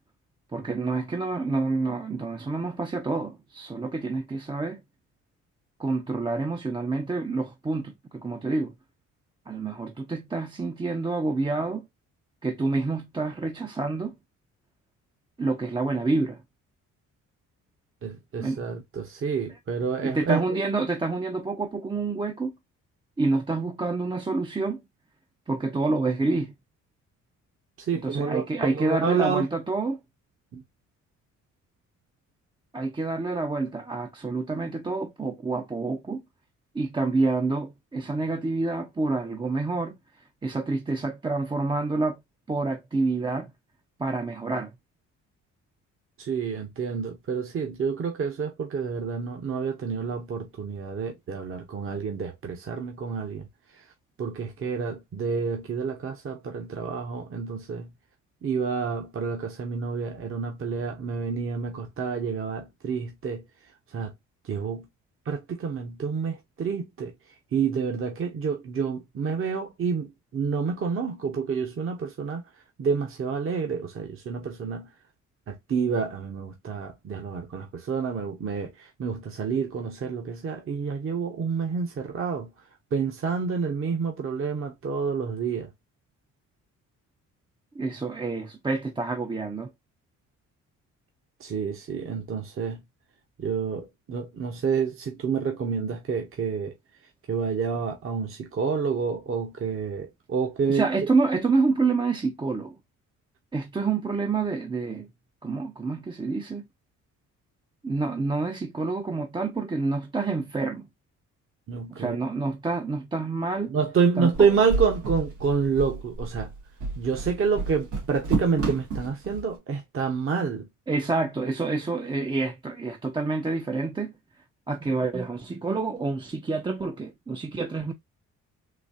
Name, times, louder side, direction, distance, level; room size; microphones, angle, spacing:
voice 1, 0.5-4.8 5.8-8.7 9.5-11.9 12.4-14.1 15.4-16.4 18.4-18.6 20.0-22.5 23.2-24.8 25.5-26.5 27.9-30.0 32.7-36.2 36.7-40.0 40.4-42.2 42.5-43.5 44.0-44.7 87.8-89.7 100.7-102.8 103.5-105.1 105.4-106.6 107.8-110.9 111.9-113.8 114.2-114.5 120.9-124.1 124.7-127.9, right 3 dB, 15° right, 0.4 m, -28 dB
voice 2, 18.0-20.4 27.8-29.4 30.5-30.6 46.2-53.5 53.7-53.8 54.2-57.9 58.4-63.5 63.9-64.1 64.4-64.9 65.3-67.1 67.5-72.4 72.8-74.9 75.5-82.5 82.9-85.7 91.4-92.8 93.4-96.7 97.3-100.9 111.7-112.2 113.7-116.5 117.0-120.7, right 5 dB, 45° right, 0.9 m, -28 dB
sound 1, 114.3-119.4, right 4 dB, 80° right, 2.0 m, -31 dB
4.0 x 2.8 x 2.6 m
cardioid pair, 90°, 30 cm